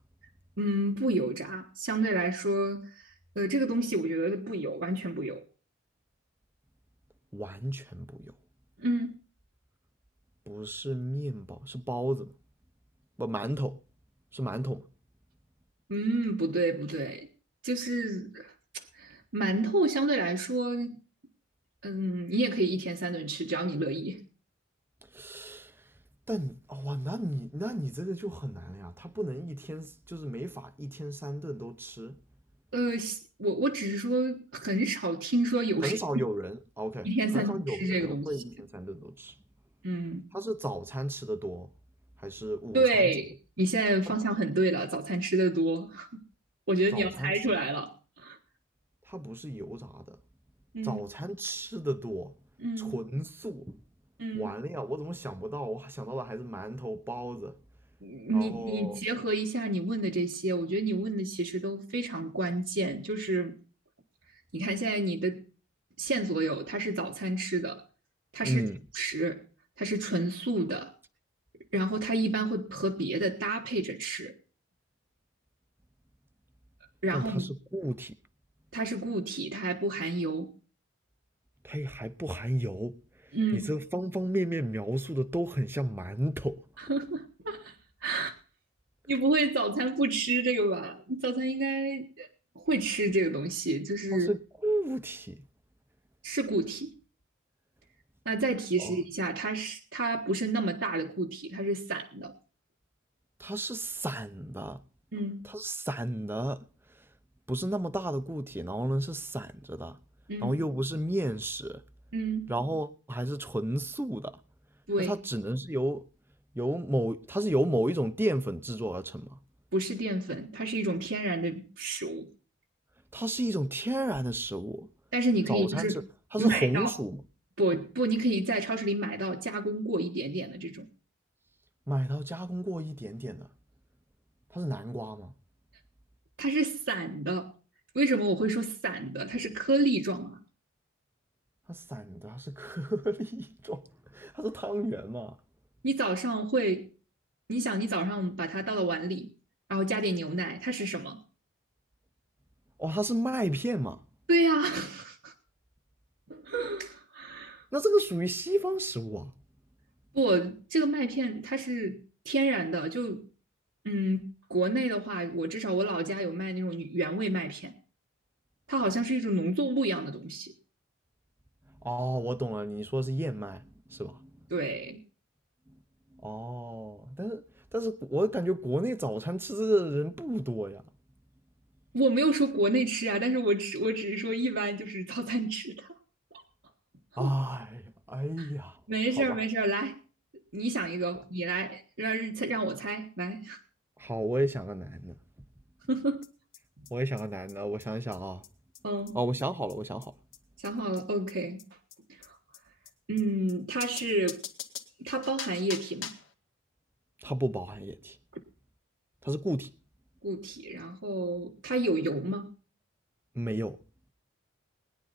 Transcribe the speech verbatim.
嗯，不油炸，相对来说，呃，这个东西我觉得不油，完全不油。完全不油，嗯，不是面包，是包子吗？不，馒头，是馒头吗？嗯，不对不对，就是馒头相对来说，嗯，你也可以一天三顿吃，只要你乐意。但你哇，那你那你这个就很难了呀，它不能一天就是没法一天三顿都吃，呃，我我只是说很少听说有很谁少有人 OK，一天三很少有顿吃这个人会一东西。天三顿都吃。嗯，它是早餐吃的多，还是午餐吃的？对，你现在方向很对了，早餐吃的多，我觉得你要早餐猜出吃的，来了。它不是油炸的，早嗯餐吃的多，嗯纯素。嗯，完了呀，我怎么想不到？我想到的还是馒头、包子，然你你后结合一下你问的这些，我觉得你问的其实都非常关键。就是你看现在你的线索有，它是早餐吃的，它是主嗯，食，它是纯素的，然后它一般会和别的搭配着吃，然后但它是固体，它是固体，它还不含油。它也还不含油。你这嗯，方方面面描述的都很像馒头。你不会早餐不吃这个吧？你早餐应该会吃这个东西，就它是是固体。是固体。那再提示哦，一下，它是它不是那么大的固体，它是散的。它是散的，嗯它是散的，不是那么大的固体，然后呢是散着的，然后嗯又不是面食，嗯，然后还是纯素的，那它对，只能是由由某它是由某一种淀粉制作而成吗？不是淀粉，它是一种天然的食物，它是一种天然的食物。但是你可以就早餐吃，是它是买到，红薯吗？不不，你可以在超市里买到加工过一点点的这种。买到加工过一点点的，它是南瓜吗？它是散的。为什么我会说散的？它是颗粒状啊。它散的，它是颗粒状，它是汤圆吗？你早上会，你想你早上把它倒到碗里，然后加点牛奶，它是什么？哦，它是麦片吗？对呀、那这个属于西方食物啊。不，这个麦片它是天然的，就嗯，国内的话，我至少我老家有卖那种原味麦片，它好像是一种农作物一样的东西。哦，我懂了，你说的是燕麦是吧？对，哦，但是但是我感觉国内早餐吃这个的人不多呀。我没有说国内吃啊，但是我只我只是说一般就是早餐吃的。哎呀，哎呀，没事好吧，儿没事儿，来，你想一个，你来让让我猜，来，好，我也想个男的，我也想个男的，我想一想啊，哦，嗯，我想好了，我想好了。想好了，OK。嗯，它是它包含液体吗？它不包含液体，它是固体。固体，然后它有油吗？没有。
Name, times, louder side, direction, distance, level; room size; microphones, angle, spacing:
voice 1, 0.6-3.0 3.3-5.4 8.8-9.1 15.9-17.3 17.6-21.0 21.8-24.2 32.7-36.0 37.0-38.3 39.8-40.2 42.7-43.3 43.6-46.2 46.7-47.9 48.2-48.4 50.7-51.0 52.6-53.0 54.2-54.5 58.0-63.5 64.5-65.4 66.0-67.8 68.3-68.7 68.9-69.4 69.8-70.9 71.7-74.3 77.0-77.5 78.7-80.5 83.3-83.7 86.8-87.7 88.0-88.3 89.1-92.3 92.5-94.3 96.2-96.9 98.2-102.3 105.1-105.4 110.3-110.5 112.1-112.5 114.9-115.2 119.7-122.3 125.1-126.0 126.4-126.9 127.6-130.9 136.4-137.5 137.9-140.4 145.8-146.9 147.5-149.3 149.7-151.2 154.3-155.3 156.3-157.6 160.1-162.0 162.2-163.3 163.8-167.7 168.7-170.5 174.5-175.0 181.9-186.0 187.2-187.3 188.4-188.5 188.9-190.0 190.5-193.6 195.9-196.2 198.8-199.2 200.6-201.6 202.1-202.4 203.1-204.4 205.0-206.1 210.2-212.5, right 2 dB, 75° right, 1.5 m, -29 dB
voice 2, 7.3-8.3 10.5-12.3 13.2-13.8 14.3-14.9 25.1-25.7 26.3-32.2 35.8-37.1 37.3-39.3 40.3-41.7 42.2-43.1 46.9-47.3 49.1-50.2 50.8-52.3 52.8-53.8 54.3-57.6 58.3-59.0 68.4-68.8 77.1-78.1 81.6-86.6 94.1-95.4 98.8-99.0 103.4-104.8 105.4-106.6 107.5-110.0 110.4-111.8 112.5-114.4 115.0-116.0 116.5-119.4 123.1-124.9 125.5-126.0 126.3-127.2 131.9-133.5 134.5-135.3 141.7-143.8 144.1-145.4 152.8-154.0 157.7-159.3 171.8-174.3 176.1-177.4 177.7-180.8 187.2-188.8 189.2-189.4 194.0-195.1 196.9-198.4 199.1-200.1 207.2-208.2 209.2-209.7 213.3-213.8, right 1 dB, 10° right, 0.8 m, -33 dB
sound 1, 196.2-196.3 196.5-196.6 196.9-197.0 197.2-197.3 197.5-197.6 197.8-197.9 198.1-198.2 198.4-198.5 198.7-198.8 199.1-199.2 199.4-199.5 199.7-199.8 200.0-200.1 200.3-200.4 200.6-200.7 201.0-201.1 201.3-201.4 201.6-201.7 201.9-202.0 202.2-202.3 202.5-202.6 202.9-203.0 203.2-203.3 203.5-203.6 203.8-206.3, left 9 dB, 90° left, 2.1 m, -42 dB
20.5 x 10.5 x 4.1 m
head